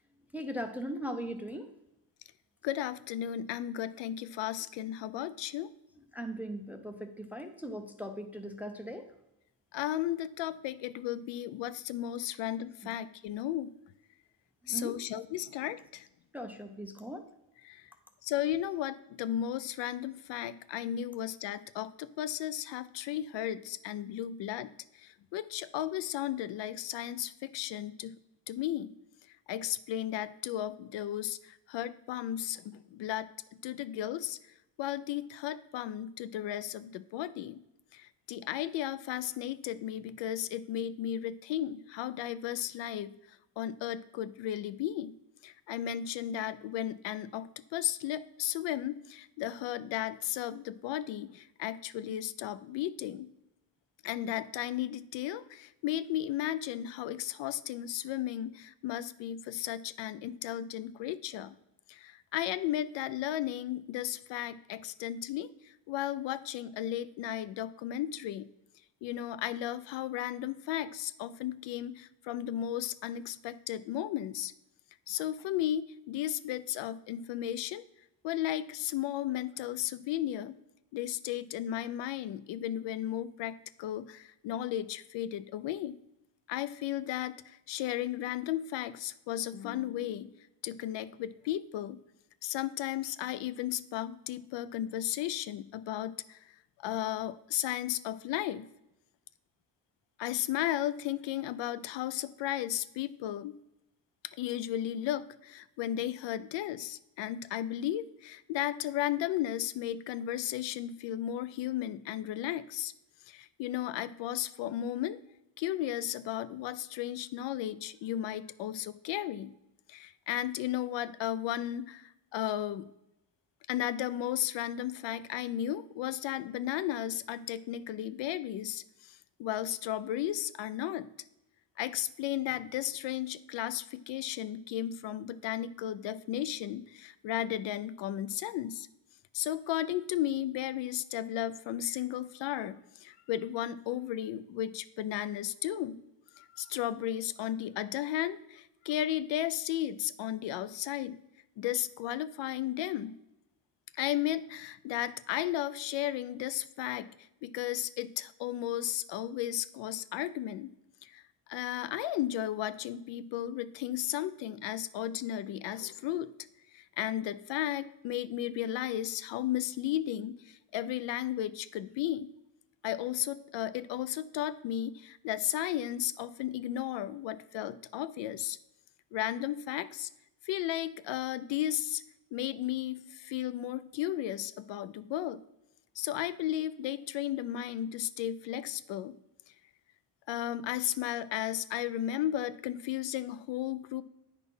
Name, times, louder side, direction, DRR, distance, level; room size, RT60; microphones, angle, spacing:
voice 1, 0.3-1.7 6.1-9.1 14.6-15.0 16.3-17.2, equal, 5° right, 6 dB, 0.3 m, -39 dB
voice 2, 2.6-5.7 9.7-13.7 14.7-16.1 17.6-17.9 18.2-28.1 28.5-28.9 29.5-33.3 33.6-34.4 34.8-37.6 37.9-43.1 43.6-45.1 45.4-53.3 54.0-61.6 61.9-68.5 69.0-74.5 75.1-77.8 78.2-80.6 80.9-86.0 86.5-90.3 90.6-92.0 92.4-96.4 96.8-98.7 100.2-103.6 104.2-112.9 113.3-115.2 115.6-119.5 119.9-122.9 123.7-131.1 131.8-138.9 139.3-146.0 146.4-151.2 151.6-153.1 154.0-157.1 157.4-160.7 161.0-161.2 161.5-166.3 166.7-172.3 172.8-178.6 179.1-180.1 180.4-182.0 182.3-185.4 186.0-189.2 190.3-194.0, left 12 dB, 80° left, 15 dB, 0.5 m, -34 dB
9.3 x 4.1 x 5.4 m, 0.88 s
cardioid pair, 165°, 43 cm